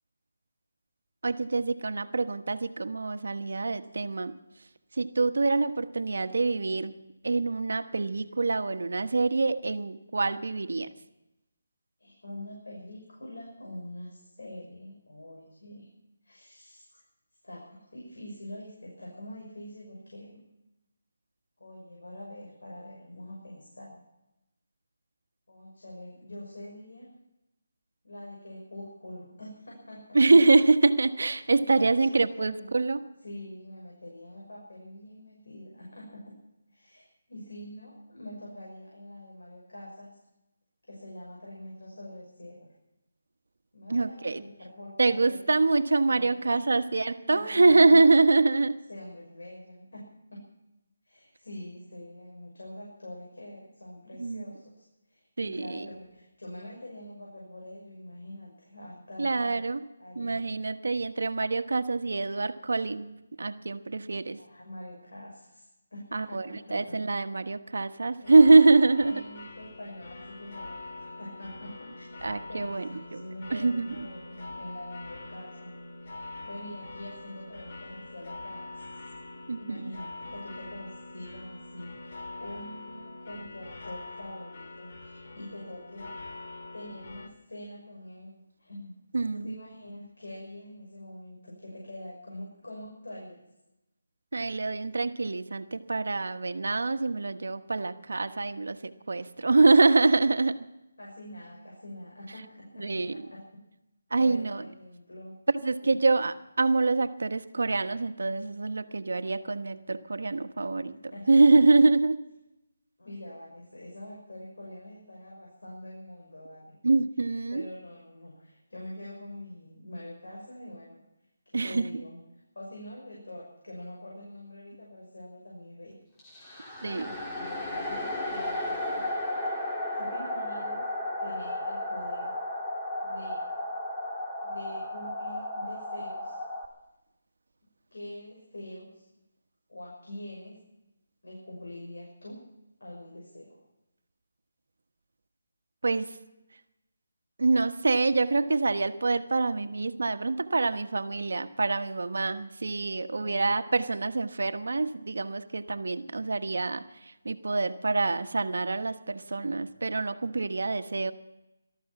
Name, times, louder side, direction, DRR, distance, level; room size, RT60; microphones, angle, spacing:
voice 1, 1.2-4.3 5.0-6.9 7.2-10.9 30.1-33.0 43.9-44.4 45.0-48.8 54.2-54.5 55.4-55.8 59.2-59.8 60.2-64.4 66.1-69.2 72.2-73.2 73.5-73.9 79.5-79.9 89.1-89.6 94.3-100.6 102.8-103.2 104.1-104.6 105.6-110.9 111.3-112.2 116.8-117.7 121.5-121.9 126.8-127.0 145.8-146.2 147.4-161.1, right 3 dB, 75° right, 10 dB, 1.2 m, -25 dB
voice 2, 12.0-15.9 16.2-17.0 17.4-20.4 21.6-24.0 25.5-27.1 28.0-30.2 31.6-32.1 32.4-32.5 33.2-36.3 36.7-40.2 40.8-42.7 43.7-45.4 46.1-46.6 47.3-47.6 48.9-50.4 51.0-59.6 60.0-60.4 64.3-65.7 65.9-66.4 66.7-67.0 68.2-68.4 69.0-72.1 72.5-75.8 76.0-79.0 79.6-86.4 86.7-88.9 89.3-93.4 101.0-103.0 103.3-103.4 104.2-105.4 105.8-106.0 110.9-111.4 113.0-116.8 117.5-121.0 121.5-122.2 122.5-126.0 126.3-129.1 129.9-130.8 131.2-132.3 133.0-133.4 134.4-136.4 137.9-139.1 139.7-140.6 141.2-142.4 142.8-143.6 153.2-153.5, left 1 dB, 85° left, -3 dB, 6.0 m, -44 dB
sound 1, 68.2-87.3, left 2 dB, 45° left, 2.2 m, -44 dB
sound 2, 126.2-136.7, left 1 dB, 10° left, 2.0 m, -34 dB
18.0 x 13.5 x 6.0 m, 0.93 s
figure-of-eight pair, 165°, 0 cm